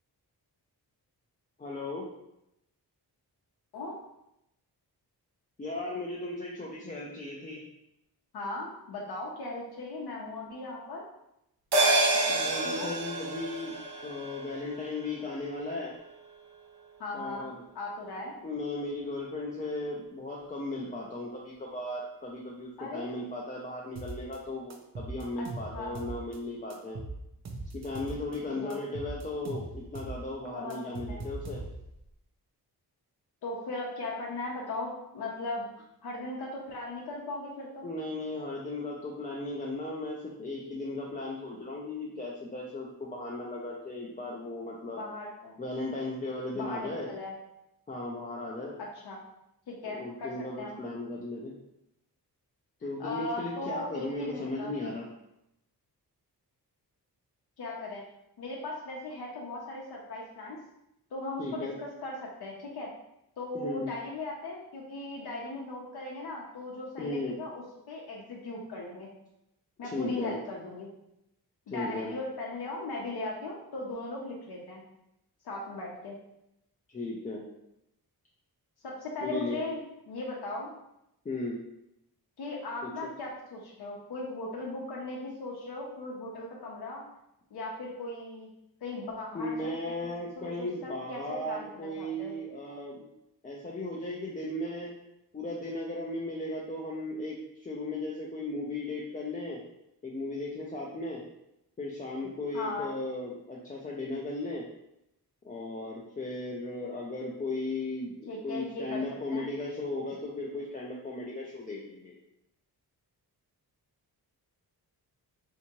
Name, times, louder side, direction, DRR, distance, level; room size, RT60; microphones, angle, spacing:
voice 1, 1.6-2.1 5.6-7.6 12.3-13.8 14.0-15.9 17.1-17.6 18.4-27.0 27.7-31.6 37.8-45.0 45.6-47.1 47.9-48.8 49.9-51.5 52.8-55.1 61.4-61.7 63.5-63.9 67.0-67.4 69.8-70.4 71.7-72.1 76.9-77.4 79.2-79.6 81.2-81.6 82.8-82.9 89.3-93.1 93.4-94.9 95.3-99.6 100.0-101.2 101.8-104.7 105.4-112.2, left 2 dB, 20° left, -3 dB, 0.4 m, -36 dB
voice 2, 8.3-11.0 12.1-12.9 17.0-17.5 17.7-18.3 22.8-23.2 25.4-25.5 25.7-26.1 28.5-28.8 30.5-30.8 31.1-31.2 33.4-35.7 36.0-37.9 45.0-45.6 46.5-47.3 48.8-49.2 49.7-50.8 53.0-54.7 57.6-58.0 58.4-60.6 61.1-62.9 63.4-69.1 69.8-70.9 71.7-74.8 75.4-76.2 78.8-80.7 82.4-87.0 87.5-88.5 88.8-89.8 90.4-92.3 102.5-102.9 108.3-109.0 109.3-109.5, left 2 dB, 80° left, -3 dB, 0.7 m, -38 dB
sound 1, 11.7-16.4 16.8-16.9, right 2 dB, 80° right, 0.9 m, -29 dB
sound 2, 24.0-24.4 24.7-26.4 26.7-28.4 28.7-30.2 30.5-32.0, right 2 dB, 45° right, 0.5 m, -40 dB
3.4 x 2.8 x 2.9 m, 0.83 s
wide cardioid pair, 130°, 38 cm